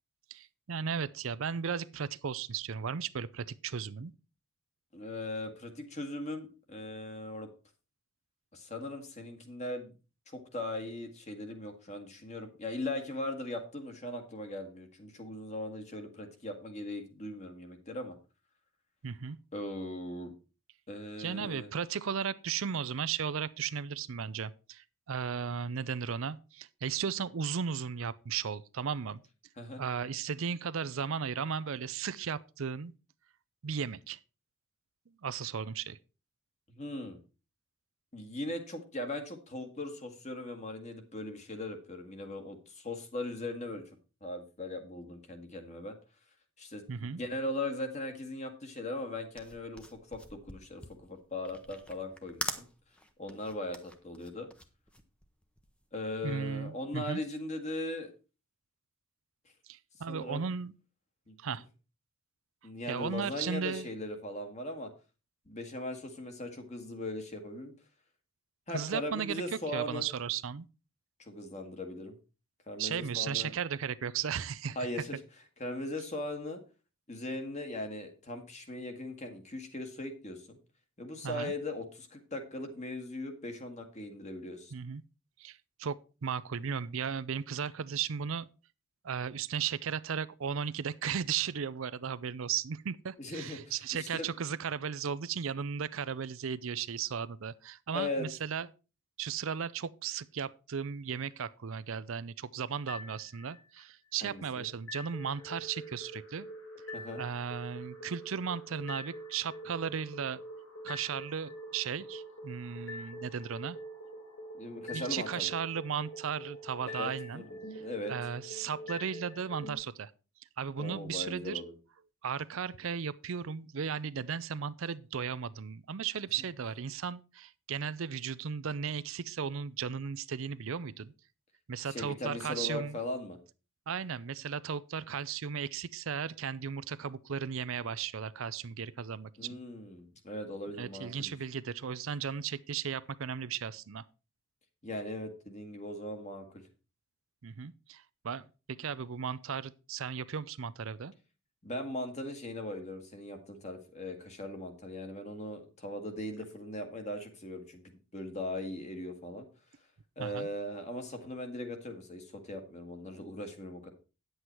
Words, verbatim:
Yani evet ya ben birazcık pratik olsun istiyorum. Var mı hiç böyle pratik çözümün? Ee, pratik çözümüm ee, orada sanırım seninkinden çok daha iyi şeylerim yok şu an düşünüyorum. Ya illa ki vardır yaptığım da şu an aklıma gelmiyor. Çünkü çok uzun zamandır hiç öyle pratik yapma gereği duymuyorum yemekler ama. Hı hı. Oo. Yani abi Ee, pratik olarak düşünme o zaman şey olarak düşünebilirsin bence. Ee, ne denir ona? Ya istiyorsan uzun uzun yapmış ol, tamam mı? Ee, istediğin kadar zaman ayır ama böyle sık yaptığın bir yemek. Asıl sorduğum şey. hmm. Yine çok ya ben çok tavukları sosluyorum ve marine edip böyle bir şeyler yapıyorum. Yine ben o soslar üzerine böyle çok tarifler yap buldum kendi kendime ben. İşte Hı hı. genel olarak zaten herkesin yaptığı şeyler ama ben kendime öyle ufak ufak dokunuşlar, ufak ufak baharatlar falan koymuştum. Onlar bayağı tatlı oluyordu. Ee, Hmm, Onun hı hı. haricinde de Abi sanırım onun ha ya yani onun lazanya da haricinde şeyleri falan var ama beşamel sosu mesela çok hızlı böyle şey yapabilirim. Ha, hızlı yapmana karamelize gerek yok ya bana soğanı sorarsan. çok hızlandırabilirim. Şey Karamelize mi üstüne soğanı. şeker dökerek mi yoksa? Hayır. Karamelize soğanı üzerine yani tam pişmeye yakınken iki üç kere su ekliyorsun. Ve bu Aha. sayede otuz kırk dakikalık mevzuyu beş on dakikaya Hı indirebiliyorsun. hı. Çok makul. Bilmiyorum. Bir, benim kız arkadaşım bunu e, üstüne şeker atarak on on iki dakikaya düşürüyor bu arada haberin olsun. Ş- Şeker çok İşte hızlı karamelize olduğu için yanında karamelize ediyor şeyi soğanı da. Ama evet. mesela şu sıralar çok sık yaptığım yemek aklıma geldi. Hani çok zaman da almıyor aslında. Şey yapmaya Hangisi? başladım. Canım mantar çekiyor sürekli. Aha. Ee, kültür mantarını abi şapkalarıyla kaşarlı şey hmm, ne denir ona? Kaşarlı İçi mantar mı? kaşarlı mantar tavada Evet. aynen. Evet. Ee, saplarıyla da mantar sote. Abi bunu bir O bayağı güzel süredir oldu. arka arkaya yapıyorum ve yani nedense mantara doyamadım. Ama şöyle bir şey de var. İnsan genelde vücudunda ne eksikse onun canının istediğini biliyor muydun? Mesela Şey tavuklar vitaminiksel olarak kalsiyum falan mı? aynen mesela tavuklar kalsiyumu eksikse eğer kendi yumurta kabuklarını yemeye başlıyorlar kalsiyumu geri kazanmak için. Hmm, evet olabilir Evet ilginç bir makul. bilgidir. O yüzden canın çektiği şey yapmak önemli bir şey aslında. Yani evet dediğin gibi o zaman makul. Hı hı. Ba- Peki abi bu mantar sen yapıyor musun mantar evde? Ben mantarın şeyine bayılıyorum. Senin yaptığın tarif e, kaşarlı mantar. Yani ben onu tavada değil de fırında yapmayı daha çok seviyorum. Çünkü böyle daha iyi eriyor falan. E, Aha. Ama sapını ben direkt atıyorum mesela. Hiç sote yapmıyorum. Onlarla uğraşmıyorum o kadar.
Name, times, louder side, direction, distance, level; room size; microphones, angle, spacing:
voice 1, 0.3-4.1 19.0-19.4 21.2-29.2 29.8-32.9 33.6-34.2 35.2-36.0 46.9-47.2 56.2-57.2 59.7-60.7 61.4-61.6 62.9-63.9 68.7-69.4 69.7-70.7 72.8-74.8 81.2-81.5 84.7-85.0 85.4-88.5 89.0-98.7 99.2-106.5 107.2-110.4 110.8-113.8 114.9-117.4 117.7-117.8 118.1-120.1 120.6-121.6 122.2-131.1 131.7-133.0 133.9-139.6 140.8-144.0 147.4-151.1 160.2-160.5, right 7 dB, 70° right, 0.5 m, -36 dB
voice 2, 4.9-7.5 8.5-9.9 10.3-18.2 19.5-20.3 20.9-21.7 29.6-29.8 36.7-37.2 38.1-43.8 44.2-46.0 46.6-52.7 53.2-54.5 55.9-58.1 60.1-60.4 61.3-61.4 62.6-64.9 65.5-67.7 68.7-70.0 71.2-72.2 72.7-73.5 74.8-75.2 75.6-76.6 77.1-80.6 81.0-84.7 93.2-94.3 97.9-98.3 104.2-104.7 106.9-107.2 114.5-115.5 116.9-118.1 120.8-121.8 131.9-133.4 139.4-141.3 144.8-146.6 151.6-159.5 160.2-163.9, left 1 dB, 30° left, 1.7 m, -39 dB
sound 1, 49.2-55.8, equal, 5° left, 0.9 m, -43 dB
sound 2, 102.9-103.8 104.9-119.7, equal, 70° left, 3.6 m, -45 dB
9.7 x 8.0 x 4.4 m
head